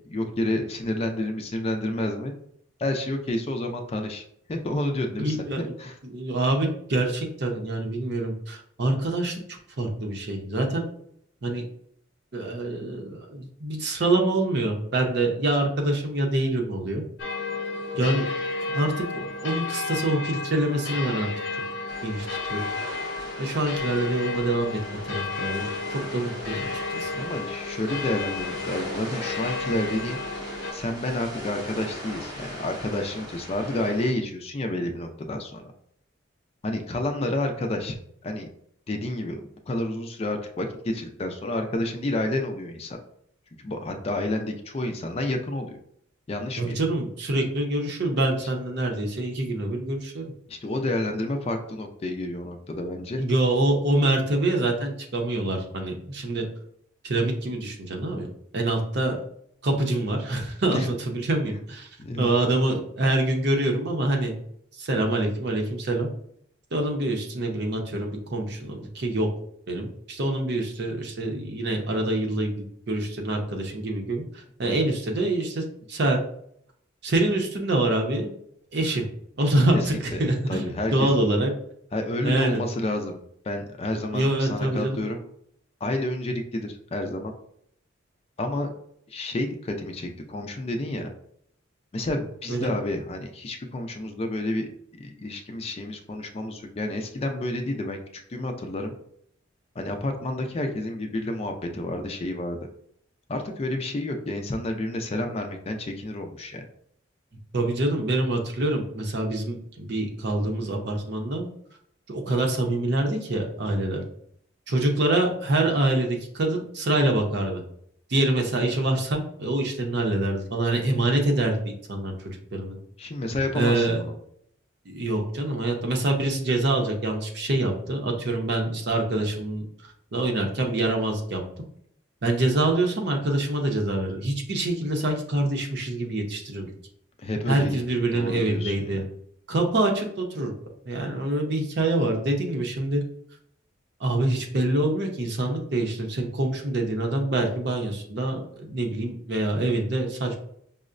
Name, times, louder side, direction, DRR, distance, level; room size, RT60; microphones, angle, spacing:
voice 1, 0.0-2.3 2.8-4.2 4.5-6.0 27.2-30.2 30.7-35.6 36.6-38.0 38.2-38.5 38.9-43.0 43.6-45.8 46.3-46.8 50.5-53.2 60.7-60.9 62.0-62.3 80.1-81.1 81.9-83.2 83.4-85.2 85.8-87.3 88.4-88.7 89.1-91.1 91.9-94.7 95.0-98.9 99.8-102.6 103.3-106.6 123.0-124.1 137.2-137.7 138.1-139.0, left 1 dB, 30° left, 4 dB, 0.4 m, -30 dB
voice 2, 5.2-5.7 6.1-10.9 11.4-11.6 12.3-17.0 18.0-18.2 18.7-21.6 22.0-22.7 23.4-24.8 25.0-27.2 46.6-50.3 53.2-56.4 57.0-58.3 58.5-59.2 59.6-61.9 62.2-64.3 64.8-66.1 66.7-69.3 69.7-76.2 77.0-78.3 78.7-79.0 79.4-79.9 80.2-81.5 82.2-82.6 84.1-85.0 92.5-92.7 107.5-111.5 112.1-114.0 114.7-117.6 118.1-122.8 123.5-124.0 124.9-129.6 130.1-131.4 132.2-136.7 137.5-139.0 139.5-140.5 140.9-143.0 144.0-150.4, right 1 dB, 55° right, 2 dB, 0.6 m, -25 dB
sound 1, 17.2-30.7, left 3 dB, 70° left, 0.7 m, -32 dB
Seawash (calm), 21.9-34.1, equal, 20° right, 0.7 m, -40 dB
5.4 x 2.0 x 2.5 m, 0.68 s
head